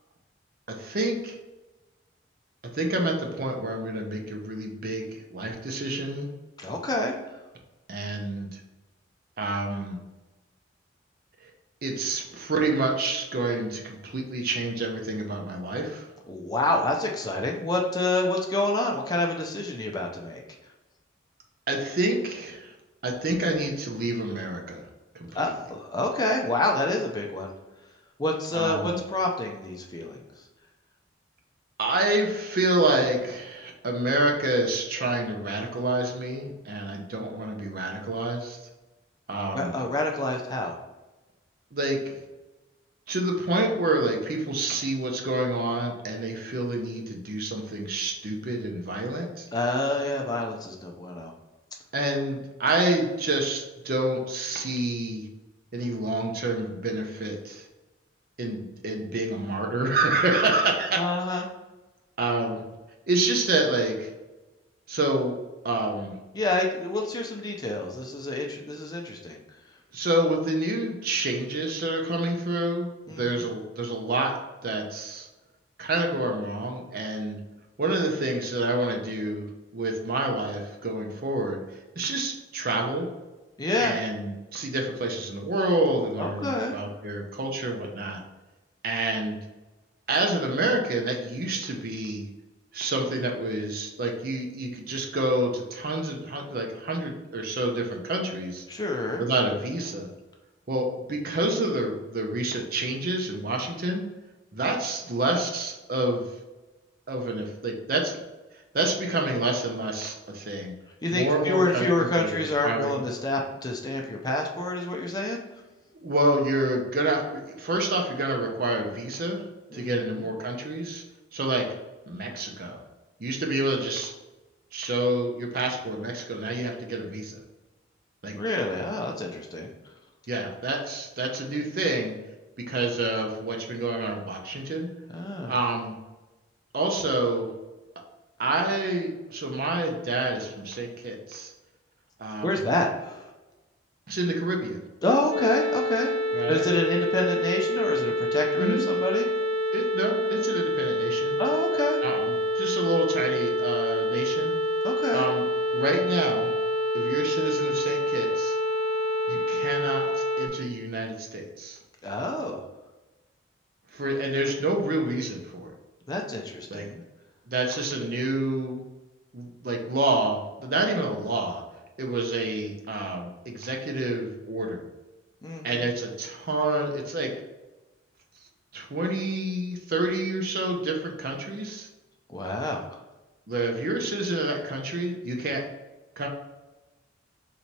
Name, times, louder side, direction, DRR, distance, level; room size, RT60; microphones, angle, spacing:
voice 1, 0.7-1.4 2.7-6.3 7.9-8.6 9.4-10.0 11.4-11.5 11.8-16.1 21.7-22.7 23.0-24.9 25.1-25.5 28.5-29.0 31.8-38.6 39.3-39.8 41.7-42.2 43.1-49.5 51.9-55.3 55.7-57.6 58.4-61.4 62.2-62.6 63.1-64.1 64.9-65.4 65.6-66.2 69.9-72.9 73.2-74.4 74.6-75.3 75.8-77.4 77.8-79.4 79.7-81.6 82.0-83.1 83.8-88.2 88.8-89.4 90.1-92.3 92.7-98.6 99.2-100.1 100.7-104.1 104.5-106.2 107.1-108.2 108.7-110.7 111.1-112.3 112.6-113.0 116.0-119.4 119.7-121.0 121.3-121.7 122.1-122.8 123.2-124.1 124.7-127.4 128.2-128.4 130.3-132.1 132.6-134.9 135.5-136.0 136.7-137.5 138.4-141.5 142.2-142.6 144.1-144.8 146.3-146.6 148.6-148.8 149.7-151.4 152.0-154.6 155.1-155.4 155.7-156.5 156.9-158.5 159.3-160.1 160.4-161.8 163.9-165.7 166.7-166.9 167.5-168.8 169.3-171.6 172.0-174.8 175.6-177.3 178.7-181.9 183.5-185.7 186.2-186.3, right 2 dB, 55° right, 2 dB, 0.7 m, -28 dB
voice 2, 6.6-7.2 16.3-20.4 25.3-27.5 28.2-30.2 39.5-40.8 49.5-51.3 61.0-61.5 66.3-69.4 73.1-73.5 83.6-84.0 86.2-86.8 98.7-99.2 111.0-115.4 119.7-120.3 128.3-129.7 135.1-135.5 142.4-143.3 145.0-146.2 146.5-149.3 151.4-152.0 154.8-155.3 162.0-162.6 166.1-167.0 175.4-175.9 182.3-182.8, left 2 dB, 20° left, 2 dB, 0.5 m, -28 dB
sound 1, 145.3-160.5, left 1 dB, 35° left, 0.9 m, -27 dB
4.0 x 2.8 x 4.6 m, 1.1 s
head